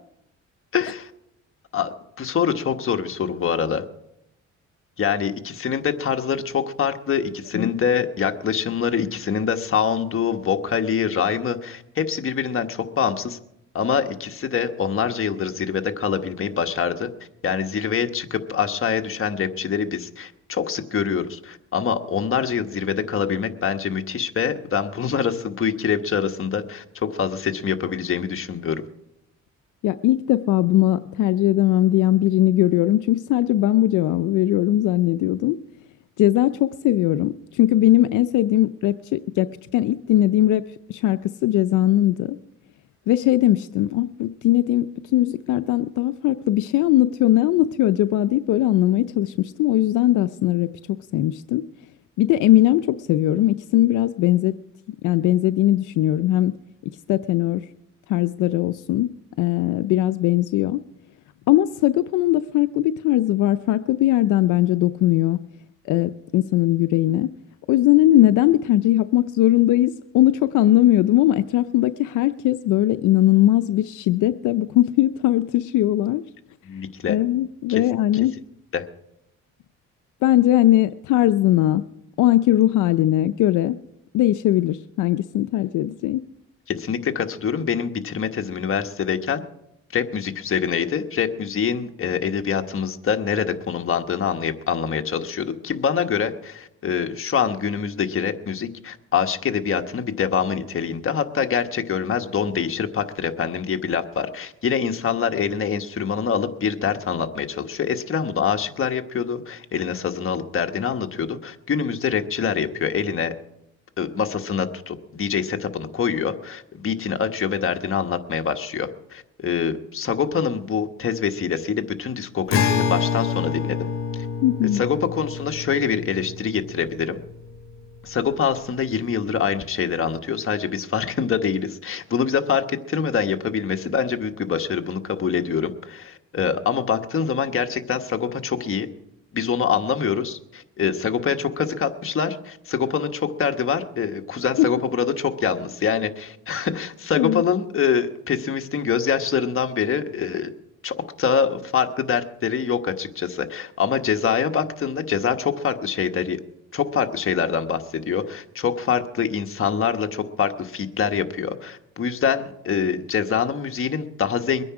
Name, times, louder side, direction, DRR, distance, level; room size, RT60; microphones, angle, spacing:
voice 1, 0.7-1.1 1.7-3.8 5.0-13.4 13.7-17.1 17.4-28.8 76.6-77.2 77.7-77.8 78.7-78.8 86.7-89.4 89.9-113.3 114.0-124.3 124.7-127.2 128.0-138.9 139.3-150.5 150.8-156.4 156.7-164.6, left 7 dB, 45° left, 6 dB, 1.3 m, -25 dB
voice 2, 29.8-35.6 36.2-40.6 40.9-42.4 43.1-44.9 45.1-51.6 52.2-54.5 55.0-56.5 57.1-57.6 58.1-59.1 59.4-60.8 61.5-65.4 65.9-67.3 67.7-76.2 77.1-78.3 80.2-81.8 82.2-83.8 84.1-86.2 124.4-124.9 147.1-147.4, left 14 dB, 80° left, 11 dB, 0.5 m, -19 dB
Acoustic guitar, 122.5-128.0, left 6 dB, 60° left, 1.7 m, -27 dB
22.5 x 9.8 x 4.8 m, 0.81 s
cardioid pair, 90°, 30 cm